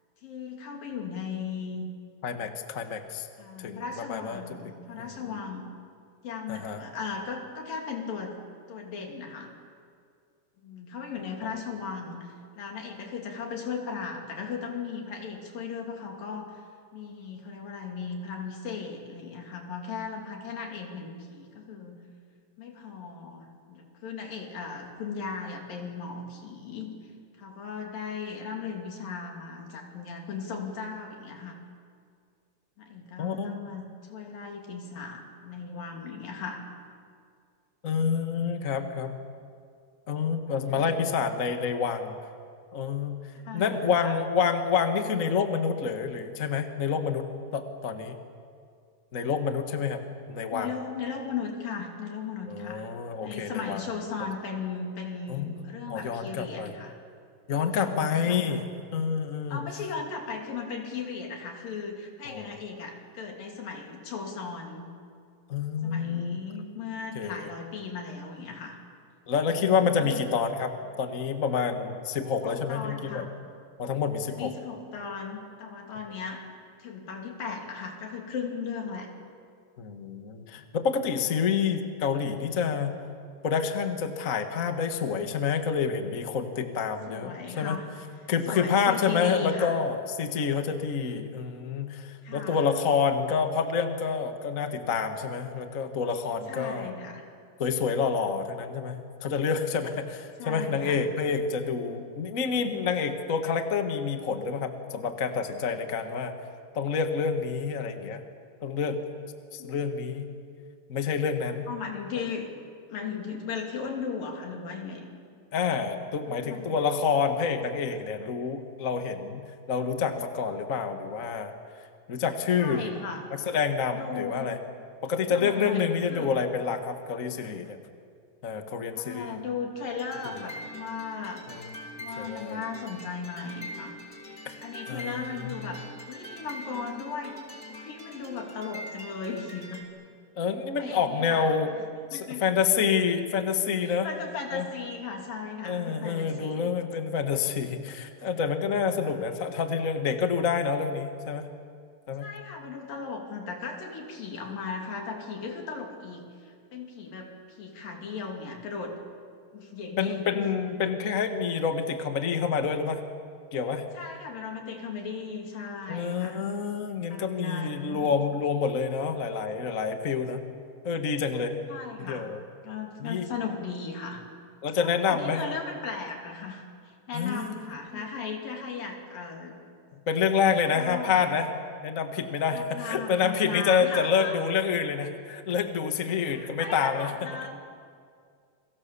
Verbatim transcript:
ที่เข้าไปอยู่ในไคลแม็กซ์ไคลแม็กซ์ถึงพระราชประมาณว่าวังจะถึงพระราชวังยังนะฮะเอ่อก็ก็แค่เป็นตัวตัวเด่นนะคะอืมเข้าไปอยู่ในพระราชวังแล้วนางเอกก็คือจะเข้าไปช่วยปราบแต่ก็คือต้องมีพระเอกช่วยด้วยเพราะเขาก็มีเขาเรียกว่าอะไรมีพลังวิเศษอะไรอย่างเงี้ยค่ะเพราะแค่ลำพังแค่นางเอกเห็นผีก็คือไม่พอคือนางเอกเอ่อคุณยายอ่ะเป็นหมอผีเขาก็ได้ร่ำเรียนวิชามาจากคุณยายคุณทรงเจ้าอย่างเงี้ยค่ะ นางเอกก็อ๋อต้องมาช่วยไล่ปีศาจในวังอย่างเงี้ยค่ะเออครับครับเออมาไล่ปีศาจในในวังเออใช่นั่นวังวังวังนี่คือในโลกมนุษย์หรือหรือใช่ไหมในโลกมนุษย์ตอนตอนนี้ในโลกมนุษย์ใช่ไหมครับในวังในโลกในโลกมนุษย์ค่ะในโลกมนุษอ๋อย์ค่ะในโอเคสมัยในวังโชซอนเป็นเป็นอ๋อเรื่องแบบอ๋อย้อนพีกลับไปเรียดค่ะย้อนกลับไปใช่เออเออเออไม่ใช่ย้อนกลับไปคือมันเป็นพีเรียดนะคะคือพระเออ๋อกกับนางเอกอ่ะเกิดในสมัยโชซอนเสมัยออเมื่อโอเค หลายร้อยปีมาแล้วอย่างเงี้ยค่ะแล้วแล้วคิดว่ามันจะมีกี่ตอนครับตอนนี้ประมาณสิบหกแล้วใช่ไหมสิบหกตอนค่ะที่เมื่อกี้บอกอ๋อทั้งหมดมีสิบหกมีสิบหกตอนแต่ว่าตอนเนี้ยถึงตอนที่แปดแล้วค่ะก็คือครึ่งเรื่องแหละ อืมแล้วปกติซีรีส์เกาหลีนี่จะโปรดักชันจะถ่ายภาพได้สวยใช่ไหมก็เลยเห็นมีคนติดตามเยอะสวยใช่ไหมค่ะคือคือสวยภาพใช่ไหมซีจีดีแล้วก็ค่ะซีจีเขาจะดีอืมแล้วค่ะตัวละครก็พล็อตเรื่องก็ก็น่าติดตามใช่ไหมแล้วก็ตัวละครใช่ก็ค่ะสวยๆหล่อๆทั้งนั้นใช่ไหมเขาจะเลือกใช่ไหมใช่ใช่ไหมนางเอค่ะกพระเอกจะดูนี่นี่นี่นางเอกตัวคาแรคเตอร์มีมีผลหรือเปล่าครับสำหรับการตัดสินใจในการว่าต้องเลือกเรื่องนี้อะไรอย่างเงี้ย ต้องเลือกเรื่องนี้ไม่ใช่เรื่องนั้นเอาหมายถึงที่หมายถึงที่เวลาที่อ้นดูอะค่ะหรือว่ายังไงอ่าตัวหมายถึงตัวละครพระเอกนางเอกเนี่ยรู้เราเห็นเรารู้จักมาก่อนหรือเปล่าหรือว่ารู้จักชื่อไม่หรือค่ะนักแสดงดูนำหรือว่าอะไรปกติจะดูเลือกเรื่องหนึ่งนี่จะดูอะไรเป็นหลักครับเกาหลีซีรีส์เนี่ยเอ่อ Korean อ่าซีรีส์ดูเทรลเลอร์ค่ะว่าเทรว่ามันลเลอร์น่าสนใจไหมค่ะอันนี้เทเรลเลอร์มันดูออ แบบเฮ้ยมีมังกรด้วยเฮ้ยมันดูแบบตลกจังเลย เออนี่มันพระเอกออกแนวแฟนตาซีแฟนตาซีเนอะมันคือแฟนเออ ตาซีค่ะใช่เออค่ะเป็นแฟเออนตาซีดูแล้วมันเป็นแฟนตาซีเออแต่มันก็น่าสนุกนะถ้าเท่าที่เรื่องเด็กก็ดูได้เนอะเรื่องนี้ใช่ไหมใช่ไหมใช่ค่ะมันดูตลกค่ะแต่ก็จะมีผีออกมานะคะแต่ผีก็คือตลกอีกเป็นผีแบบผีขาเดียวเนี่ยกระโดดอย่างนี้ เป็นเป็นเป็นคล้ายๆมีโรแมนติกคอมเมดี้เข้ามาด้วยหรือเปล่าเกี่ยวไหมใช่ค่ะเป็นโรแมนติกคอมเมดี้ใช่เค่ะอองั้นก็มีประมาณนั้นรวมรวมหมดเลยเนาะหลายๆหลายๆฟิลเนาะเออดีจังเลยใช่ค่ะเดี๋ยวก็ก็นี่สนุกดีค่ะเราจะแนะนำไหมอันนี้เนื้อเรื่องมันแปลกนะคะแนะเอนำค่ะถ้าใครถ้าใครอยากเอ่อเป็นเรื่องแรกเลยนะห้ามพลาดนะแนะนำผิดไม่ได้ ห้ามพลาด แนะนำผิดใช่นี่จะจะค่ะเลิกดูเรื่องอื่นเลยนะเลิกดูซีรีส์อื่นก็ไม่ไม่ตามแล้ว แต่แต่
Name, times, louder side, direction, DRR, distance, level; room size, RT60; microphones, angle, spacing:
voice 1, 0.2-1.9 3.4-5.7 6.2-8.4 8.7-9.5 10.6-16.6 16.9-22.0 22.6-26.9 27.4-31.6 32.8-36.6 40.7-40.9 43.3-44.2 50.5-52.9 53.2-56.9 57.8-58.4 59.5-64.9 65.8-68.8 70.0-70.2 72.3-73.3 74.3-76.4 76.8-79.1 87.1-87.9 88.5-89.8 92.2-92.7 96.5-97.3 100.4-101.0 109.6-109.7 111.7-112.5 112.9-115.1 116.3-116.8 122.5-123.3 123.9-124.5 125.3-125.8 126.1-126.3 129.0-131.5 132.0-134.0 134.6-137.4 137.7-139.8 140.8-141.6 142.1-142.4 143.8-146.7 149.1-149.4 152.2-158.9 159.5-160.5 163.9-166.4 167.1-168.2 171.7-172.3 172.6-174.2 174.8-179.5 180.6-181.1 182.5-184.4 186.1-187.6, left 5 dB, 80° left, 2 dB, 4.5 m, -37 dB
voice 2, 2.2-3.3 3.6-4.4 5.0-5.3 6.5-6.8 33.2-33.6 37.8-39.2 40.1-42.2 42.7-43.2 43.5-48.2 49.1-50.0 50.3-50.7 52.5-53.8 55.3-55.5 55.9-56.7 57.5-58.6 58.9-59.6 62.3-62.6 65.5-66.4 67.1-67.5 69.3-73.3 73.8-74.5 79.8-82.9 83.4-87.8 88.3-96.9 97.6-106.3 106.7-108.2 108.6-109.0 109.5-110.3 110.9-111.7 115.5-121.5 122.1-122.9 123.3-124.6 125.0-127.8 128.4-129.4 130.3-130.5 131.5-131.7 132.2-132.6 134.4-134.6 134.9-135.6 140.4-141.7 142.1-144.1 144.5-144.7 145.6-151.5 152.1-152.3 160.0-163.0 163.5-163.9 165.9-170.4 170.8-171.6 172.0-172.4 173.0-173.2 174.6-175.4 177.1-178.0 179.9-181.5 181.8-187.1, left 6 dB, 45° left, 6 dB, 1.0 m, -28 dB
sound 1, 129.8-139.8, left 1 dB, 15° left, 3.3 m, -43 dB
29.5 x 23.0 x 7.0 m, 2.2 s
omnidirectional pair, 4.0 m